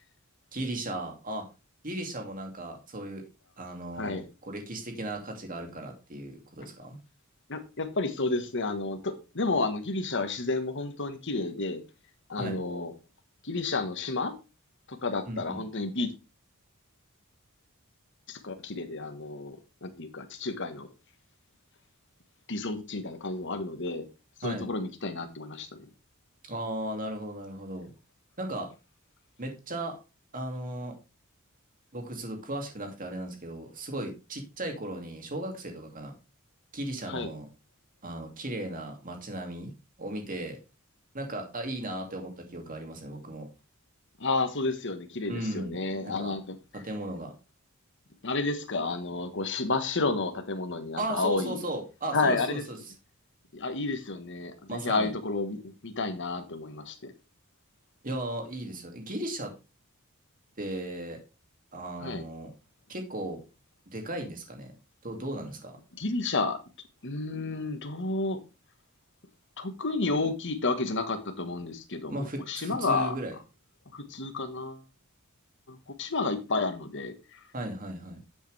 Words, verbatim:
ギリシャ、あ、ギリシャもなんかそういう、あのはい。こう歴史的な価値があるからっていうことですか？や、やっぱりそうですね。あの、と、でも、あの、ギリシャは自然も本当に綺麗で、あはい。の、ギリシャの島とかだったら本うん当にビーチとか綺麗で、あの、なんていうか、地中海のリゾート地みたいな感じもあるので、うん。そういうとこはい。ろに行きたいなって思いましたね。ああ、なるほど、なるほど。なんか、めっちゃ、あの僕ちょっと詳しくなくてあれなんですけど、すごいちっちゃい頃に小学生とかかな、ギリシャはい。の、あの綺麗な街並みを見て、なんか、あ、いいなって思った記憶ありますね、僕も。ああ、そうですよね。綺麗うですよん。ね。あの、なんなんか、か、建物が。あれですか、あの、こうし、真っ白の建物になんああ、そうか青い。そうそう。あ、そうはい、です、そうです、あれです。そうです。あ、いいですよね。ぜひああいうとまさに。ころを見、見たいなって思いまして。いやー、いいですよね。ギリシャって、あはい。の、結構でかいんですかね。どう、どうなんですか？ギリシャ、うーん、どう、特に大きいってわけじゃなかったと思うんですけども、まあ、ふ、こう普島が通ぐらい。普通かな。こう島がいっぱいあるので、はいはいはい。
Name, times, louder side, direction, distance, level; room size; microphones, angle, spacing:
voice 1, 0.5-1.5 1.8-3.3 3.6-7.0 12.4-12.6 15.2-15.6 24.4-24.7 26.4-27.9 28.4-28.7 29.4-30.0 30.3-30.9 31.9-36.1 36.7-37.5 38.0-39.7 40.0-40.6 41.1-43.5 45.3-45.7 46.0-46.4 46.8-47.3 51.0-52.8 54.7-55.1 58.0-59.5 60.6-61.2 61.7-62.5 62.9-63.4 63.9-64.7 65.0-65.8 72.1-73.3 77.5-78.2, right 1 dB, 40° right, 2.5 m, -36 dB
voice 2, 7.5-11.8 12.3-12.9 13.4-14.3 14.9-16.1 18.3-20.9 22.5-24.1 24.4-25.8 37.1-37.3 44.2-46.6 48.2-51.6 52.1-52.6 53.5-57.1 62.0-62.3 65.9-66.6 67.0-68.4 69.6-73.2 73.9-74.8 75.7-77.4, left 3 dB, 55° left, 1.5 m, -31 dB
10.5 x 7.9 x 3.4 m
head